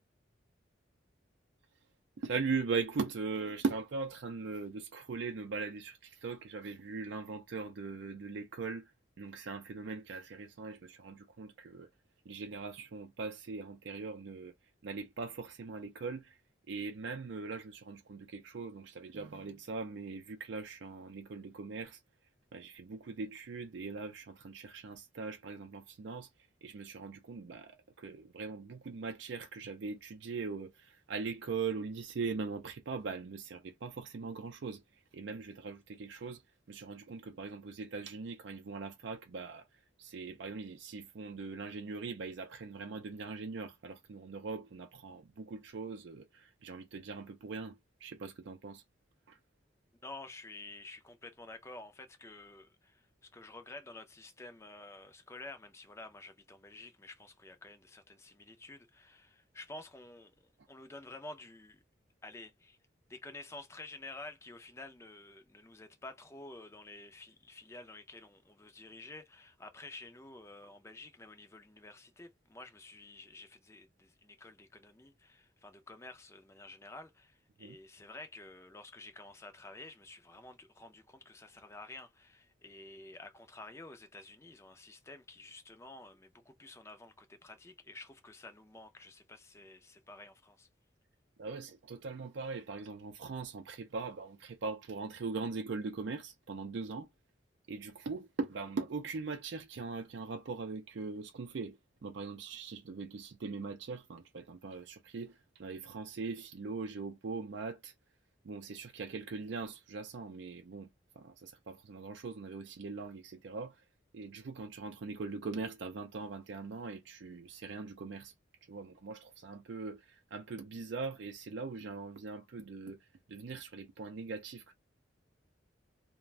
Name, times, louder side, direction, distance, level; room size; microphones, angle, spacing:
voice 1, 2.2-8.9 9.2-11.9 12.3-14.5 14.8-16.4 16.7-22.0 22.5-26.3 26.6-36.4 36.7-48.8 49.3-49.4 77.6-77.8 91.4-97.1 97.7-107.9 108.4-110.9 111.1-113.8 114.1-118.3 118.7-124.7, right 4 dB, 65° right, 0.4 m, -41 dB
voice 2, 50.0-61.8 62.2-62.8 63.1-90.7, left 2 dB, 15° left, 0.4 m, -51 dB
2.5 x 2.1 x 3.1 m
head